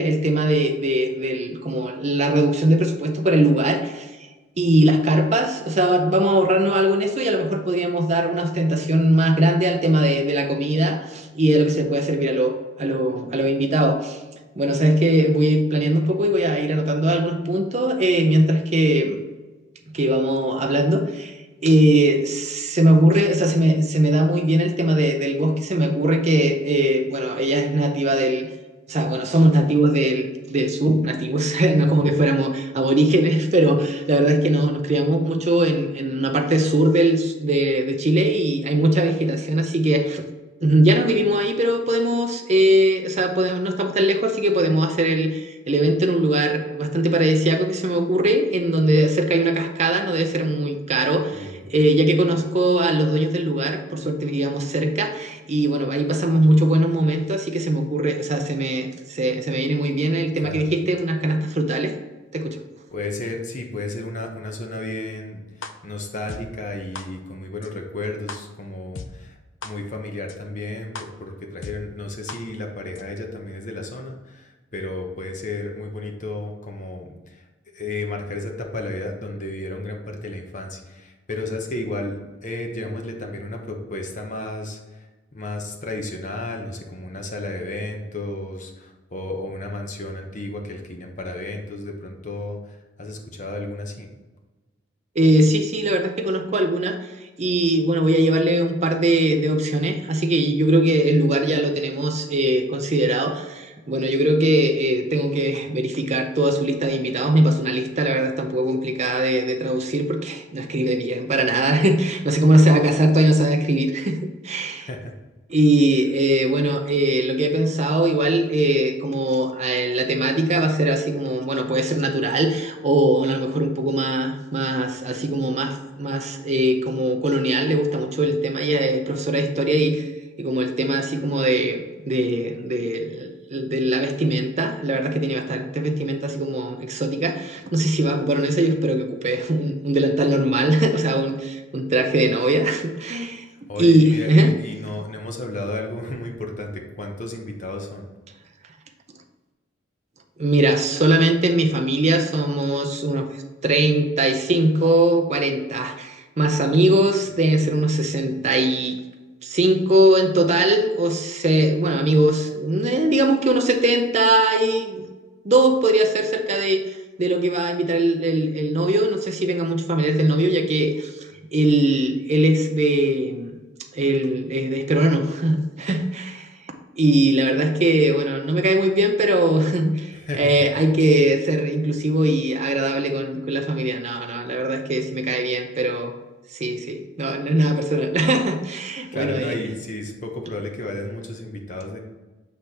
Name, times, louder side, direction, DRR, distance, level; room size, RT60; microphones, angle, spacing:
voice 1, 0.0-4.1 4.6-14.2 14.6-19.2 19.9-21.3 21.6-28.5 28.9-40.2 40.6-61.9 62.3-62.6 95.2-97.0 97.4-114.2 114.4-114.9 115.5-130.1 130.4-143.4 143.8-144.5 150.4-153.3 153.6-159.0 159.4-165.0 165.4-166.9 167.2-173.5 173.9-176.5 177.0-186.1 186.6-189.6, right 1 dB, 35° right, 6 dB, 0.6 m, -20 dB
voice 2, 51.3-51.7 60.4-60.7 62.9-69.4 69.6-77.5 77.7-94.1 114.8-115.1 125.2-125.4 143.7-148.1 180.1-180.7 189.1-192.0, left 2 dB, 40° left, 3 dB, 0.9 m, -32 dB
sound 1, 65.6-65.7 66.3-66.4 67.0-67.1 67.6-67.7 68.3-68.4 69.0-69.1 69.6-69.7 70.3-70.4 71.0-71.1 71.6-71.7 72.3-72.4 73.0-73.1, left 4 dB, 80° left, 0.6 m, -34 dB
7.9 x 3.4 x 4.2 m, 1.2 s
head